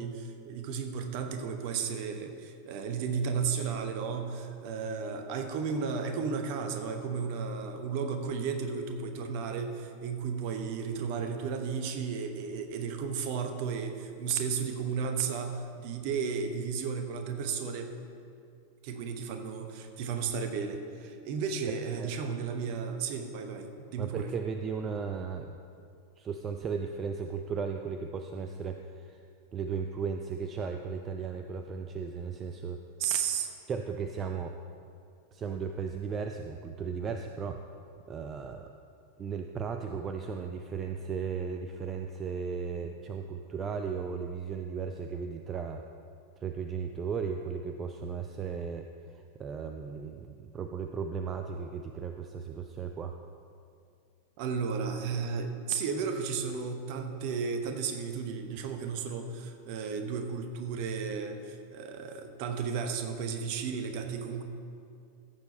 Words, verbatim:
di così importanti come può essere eh, l'identità nazionale, no? Eh, hai come una, è come una casa, no? È come una, un luogo accogliente dove tu puoi tornare e in cui puoi ritrovare le tue radici e, e, e del conforto e un senso di comunanza di idee e di visione con altre persone che quindi ti fanno, ti fanno stare bene. E invece, eh, diciamo, nella mia... Sì, vai, vai. Ma perché pure. Vedi una sostanziale differenza culturale in quelle che possono essere le due influenze che c'hai, quella italiana e quella francese, nel senso, certo che siamo, siamo due paesi diversi, con culture diverse, però uh, nel pratico quali sono le differenze, le differenze diciamo, culturali o le visioni diverse che vedi tra, tra i tuoi genitori o quelle che possono essere um, proprio le problematiche che ti crea questa situazione qua? Allora, eh, sì, è vero che ci sono tante, tante similitudini, diciamo che non sono eh, due culture eh, tanto diverse, sono paesi vicini legati comunque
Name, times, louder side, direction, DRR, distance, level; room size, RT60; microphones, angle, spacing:
voice 1, 0.0-17.9 18.8-24.3 33.0-33.5 54.4-64.4, right 6 dB, 45° right, 6 dB, 1.1 m, -34 dB
voice 2, 24.0-25.6 26.2-29.2 29.5-32.8 33.7-34.6 35.3-37.6 38.1-38.7 39.2-45.8 46.4-53.2, right 6 dB, 25° right, 5 dB, 0.5 m, -36 dB
15.0 x 7.0 x 4.3 m, 2.4 s
figure-of-eight pair, 90°, 0 cm